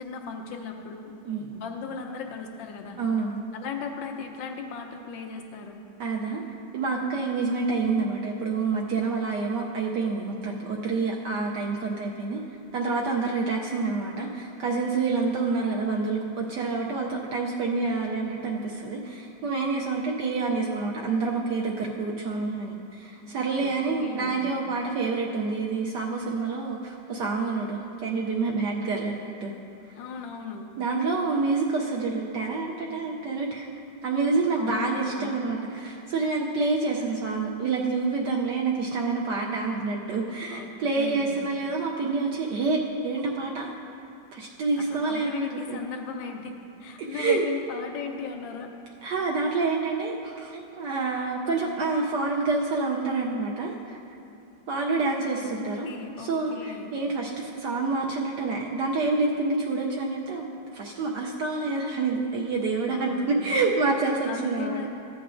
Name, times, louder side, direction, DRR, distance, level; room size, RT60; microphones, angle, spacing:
voice 1, 0.0-1.1 1.5-3.0 3.5-5.8 23.6-24.4 30.0-30.7 34.6-35.4 40.5-41.4 44.8-48.7 55.4-55.6 55.8-57.0 62.9-63.5 64.3-64.9, left 6 dB, 80° left, 3 dB, 1.5 m, -37 dB
voice 2, 3.0-3.4 6.0-6.4 6.7-12.4 12.7-29.5 30.8-33.7 34.0-43.8 44.3-45.8 47.0-47.5 49.0-54.0 54.7-55.9 56.2-60.4 60.7-64.9, right 3 dB, 70° right, -1 dB, 1.2 m, -28 dB
14.0 x 7.9 x 2.5 m, 2.6 s
omnidirectional pair, 2.0 m